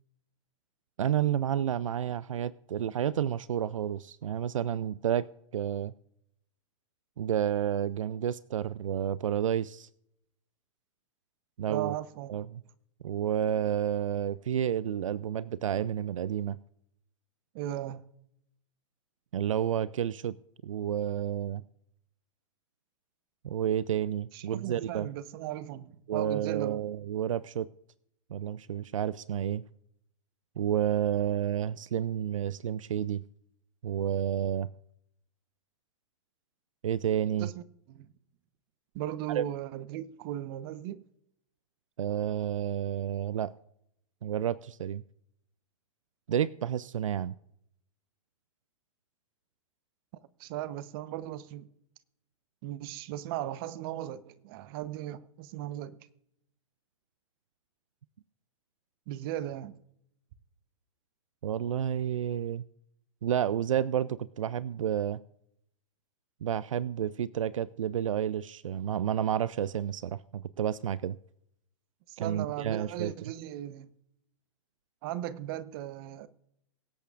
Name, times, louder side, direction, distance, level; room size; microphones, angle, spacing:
voice 1, 1.0-5.3 5.5-5.9 7.2-9.9 11.6-11.9 12.3-12.6 13.0-16.6 19.3-20.3 20.6-21.6 23.4-25.1 26.1-27.7 28.3-29.6 30.6-33.2 33.8-34.7 36.8-37.5 39.3-39.4 42.0-43.5 44.2-45.0 46.3-47.3 61.4-62.6 63.2-65.2 66.4-71.2 72.2-73.3, right 9 dB, 85° right, 0.4 m, -30 dB
voice 2, 11.7-12.3 17.5-18.0 24.3-26.8 37.4-38.1 38.9-41.0 50.4-51.7 52.6-56.0 59.1-59.8 72.1-73.9 75.0-76.3, right 12 dB, 45° right, 0.9 m, -37 dB
23.5 x 8.3 x 2.5 m
hypercardioid pair, 120°, 16 cm